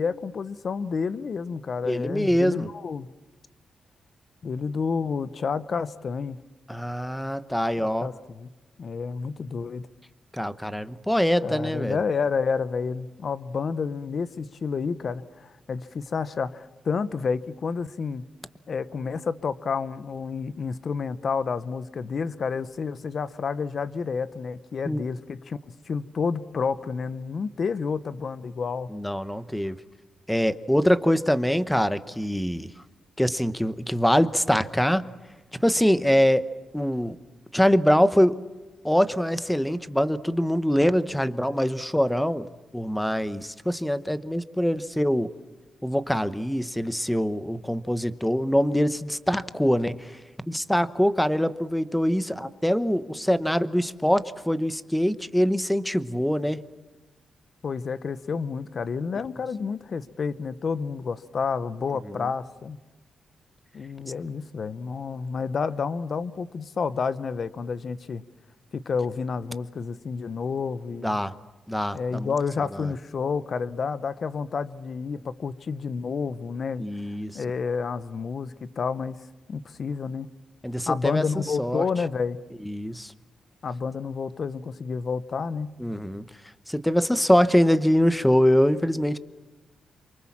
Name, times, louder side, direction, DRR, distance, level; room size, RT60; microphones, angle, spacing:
voice 1, 0.0-3.1 4.4-6.4 7.8-8.5 8.8-9.9 11.4-18.3 18.7-28.9 57.6-62.8 63.7-68.2 68.7-71.2 71.9-76.8 77.3-80.3 80.9-82.4 83.6-85.7, left 5 dB, 50° left, 15 dB, 0.9 m, -30 dB
voice 2, 1.8-2.7 6.7-8.1 10.3-12.0 24.9-25.0 28.9-29.8 30.3-32.7 33.2-35.1 35.6-36.4 36.7-37.2 37.5-38.4 38.8-42.5 42.7-45.3 45.8-50.1 50.5-56.6 71.0-71.3 71.7-72.3 76.8-77.3 80.6-81.2 81.6-81.8 82.6-83.1 85.8-86.2 86.7-89.2, equal, 5° left, 13 dB, 1.0 m, -23 dB
28.0 x 25.0 x 7.3 m, 1.2 s
wide cardioid pair, 125°, 0 cm